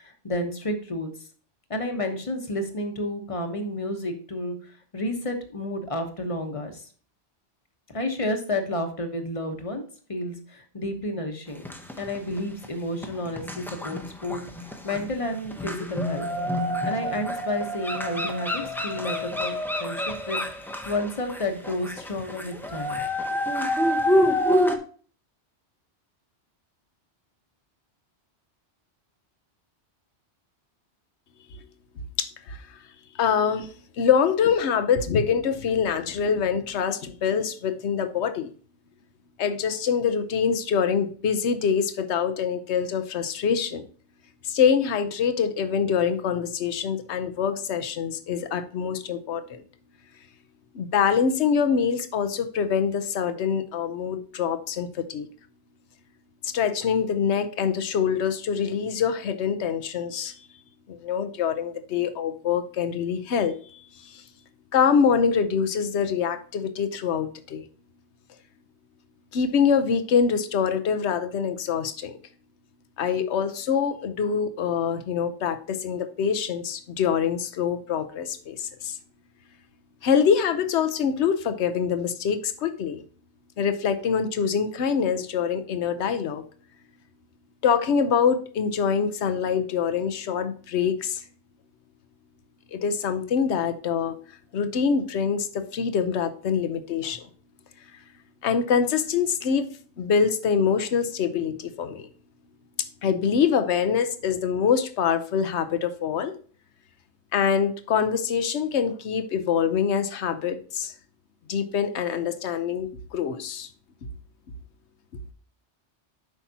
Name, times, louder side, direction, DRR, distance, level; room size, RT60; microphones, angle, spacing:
voice 1, 0.0-1.1 1.7-4.6 4.9-6.8 7.9-9.8 10.1-11.6 12.0-14.4 14.8-16.3 16.8-23.1, left 1 dB, 30° left, 5 dB, 1.1 m, -31 dB
sound 1, 11.6-12.7 13.0-24.8, left 1 dB, ahead, 0.6 m, -27 dB
voice 2, 32.2-32.8 33.1-38.5 39.4-43.9 44.4-49.6 50.7-55.3 56.4-60.3 60.9-64.2 64.7-67.6 69.3-72.2 73.0-79.0 80.0-83.0 83.6-86.4 87.6-91.2 92.7-94.1 94.5-97.3 98.4-99.7 100.0-102.1 103.0-106.3 107.3-110.9 111.5-113.7, left 7 dB, 75° left, 10 dB, 1.0 m, -25 dB
8.1 x 5.7 x 2.8 m, 0.43 s
omnidirectional pair, 1.2 m